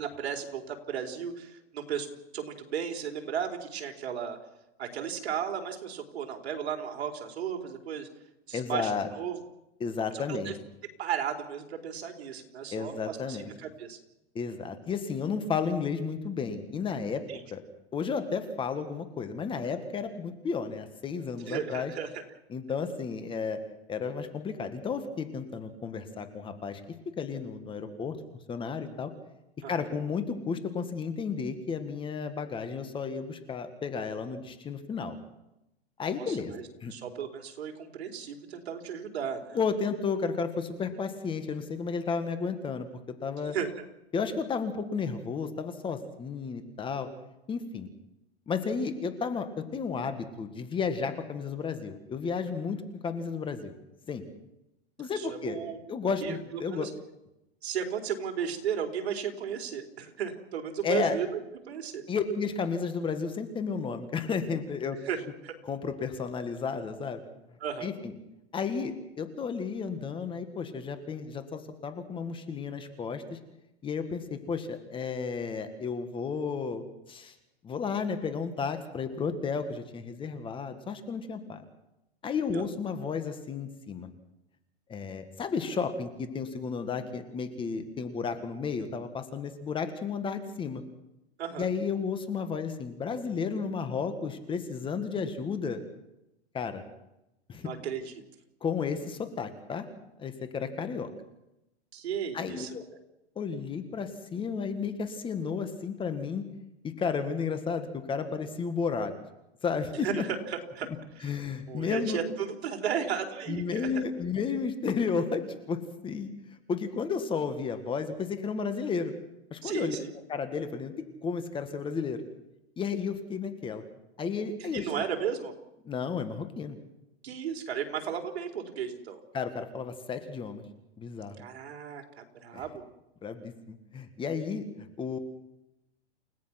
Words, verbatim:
na pressa e voltar para o Brasil, não pensou muito bem, você lembrava que tinha aquela, aquela escala, mas pensou, pô, não, pego lá no Marrocos as roupas, depois despacho de Exato, novo. Só que não deve exatamente, ter parado mesmo para pensar nisso, né, só passou assim na exatamente. cabeça. Exato. E assim, eu não falo inglês muito bem. E na Entendi. época, hoje eu até falo alguma coisa, mas na época era muito pior, né, há seis anos atrás. Então assim, eh, era mais complicado. Então eu fiquei tentando conversar com o rapaz que fica ali no no aeroporto, funcionário e tal, e cara, com Aham. muito custo eu consegui entender que a minha bagagem eu só ia buscar pegar ela no destino final. Aí Nossa, beleza. mas o pessoal pelo menos foi compreensivo e tentaram te ajudar, né. Pô, tentou, cara, o cara foi super paciente, eu não sei como é que ele estava me aguentando, porque eu estava eu acho que eu estava um pouco nervoso, estava sozinho e tal, enfim. Mas aí eu estava eu tenho um hábito de viajar com a camisa do Brasil. Eu viajo muito com camisa do Brasil, sempre. Não sei Isso por é quê, bom, eu gosto porque pelo eu menos go se acontecer alguma besteira, alguém vai te reconhecer. Pelo menos o brasileiro vai é, te reconhecer. e as minhas camisas do Brasil sempre tem meu nome, cara. Eu compro personalizada, sabe. Aham. Enfim, aí eu tô ali andando, aí, poxa, eu já pen já só só estava com uma mochilinha nas costas, e aí eu pensei: "Poxa, eh, eu vou vou lá, né, pegar um táxi para ir pro hotel que eu já tinha reservado", só acho que eu não tinha pago. Aí eu ouço Aham. uma voz assim em cima, eh, sabe shopping que tem o segundo andar que meio que tem um buraco no meio? Eu estava passando nesse buraco e tinha um andar de cima. E Aham. aí eu ouço uma voz assim: "Brasileiro no Marrocos precisando de ajuda". Cara, Não acredito. com esse sotaque, tá? Parecia que era carioca. Que Aí isso, eu velho. olhei pra cima, aí meio que acenou assim pra mim, e cara, é muito engraçado que o cara parecia o Borat, sabe? Pô, já Mesmo tinha tudo pra dar errado aí, cara. meio meio estereótipo assim, porque quando eu só ouvi a voz eu pensei que era um brasileiro, mas quando eu Sim, olhei sim. pra cara dele eu falei: "Não tem como esse cara ser brasileiro". E aí eu fiquei naquela. Aí ele aí E ele não era mesmo? não, é marroquino. Que isso, cara, ele mas falava bem português então? Cara, o cara falava sete idiomas, bizarro, Caraca, brabo. brabíssimo. E aí, o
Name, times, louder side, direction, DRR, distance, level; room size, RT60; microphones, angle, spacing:
voice 1, 0.0-2.1 2.3-4.4 4.8-8.1 8.5-9.4 10.3-10.5 11.0-14.0 17.3-17.4 21.5-22.1 29.6-29.9 36.1-36.6 36.9-39.6 43.4-43.7 55.2-55.8 56.2-56.9 57.6-61.4 61.7-62.0 65.0-65.5 67.6-67.9 82.5-82.6 91.4-91.7 97.6-98.1 101.9-102.7 109.9-110.9 111.1-111.4 111.7-113.9 119.6-120.1 124.6-125.5 127.2-129.2 131.4-132.8, right 8 dB, 75° right, 4 dB, 4.0 m, -35 dB
voice 2, 8.5-9.1 9.8-10.5 12.7-13.5 14.4-17.2 17.5-17.6 17.9-21.9 22.5-23.6 23.9-26.8 27.2-28.2 28.5-29.1 29.7-35.1 36.0-36.5 36.8-36.9 39.5-43.6 44.1-47.1 47.5-47.9 48.5-53.7 54.1-54.2 55.0-55.6 55.9-56.9 60.8-61.2 62.1-65.0 65.7-67.2 67.8-68.1 68.5-73.4 73.8-77.3 77.6-81.6 82.2-84.1 84.9-90.8 91.6-95.8 96.5-96.8 97.5-97.7 98.6-99.9 100.2-101.1 102.3-102.8 103.4-106.4 106.8-109.1 109.6-110.2 111.2-112.2 113.5-116.3 116.7-119.1 119.5-120.0 120.3-120.9 121.2-122.2 122.8-123.8 124.2-124.9 125.8-126.8 129.3-130.6 131.0-131.4 132.5-132.6 133.2-134.6 135.0-135.2, left 5 dB, 15° left, 9 dB, 1.9 m, -33 dB
29.5 x 17.0 x 6.0 m, 0.89 s
supercardioid pair, 150°, 32 cm